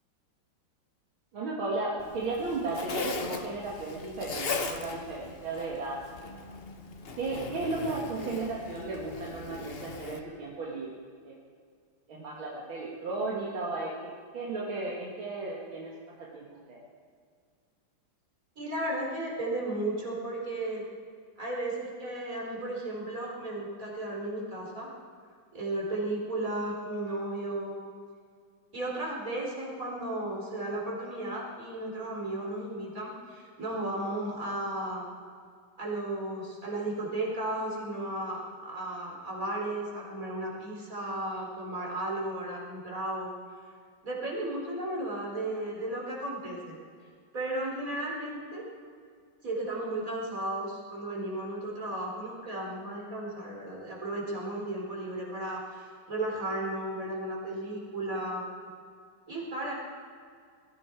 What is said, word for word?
Bueno, Paula, quería preguntarte que somos generaciones diferentes por la diferencia de edad. ¿Qué, qué es lo que a tu generación le gusta normalmente hacer en su tiempo libre? ¿Es, es más la parte electrónica o es, qué, qué es lo que, en qué tiene su pasatiempo usted? Y la verdad es que depende mucho porque hay veces que a mí, por ejemplo, me gusta quedarme en mi casa, eh, ver películas con mi novio. Y otras veces cuando se da la oportunidad y nuestros amigos nos invitan, nos vamos a, a, los, a las discotecas o si no a, a, a bares, a comer una pizza, a tomar algo, ¿verdad? Un trago. Depende mucho, la verdad, de, de lo que acontece. Pero generalmente, si es que estamos muy cansados, cuando venimos a nuestro trabajo, nos quedamos a descansar, ¿verdad? Y aprovechamos el tiempo libre para relajarnos, ver alguna película y estar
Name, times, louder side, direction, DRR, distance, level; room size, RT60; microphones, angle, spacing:
voice 1, 1.3-6.0 6.2-6.5 7.2-10.9 11.2-11.3 12.1-14.1 14.3-15.9 16.3-16.8, right 3 dB, 90° right, -4 dB, 2.7 m, -34 dB
Zipper (clothing), 2.0-10.2, left 4 dB, 40° left, 0.9 m, -39 dB
voice 2, 18.6-20.8 21.4-24.9 25.5-27.8 28.7-35.0 35.8-43.3 44.0-46.8 47.3-48.7 49.4-58.4 59.3-59.7, right 1 dB, 40° right, -3 dB, 4.5 m, -34 dB
21.0 x 14.5 x 4.6 m, 2.1 s
omnidirectional pair, 2.2 m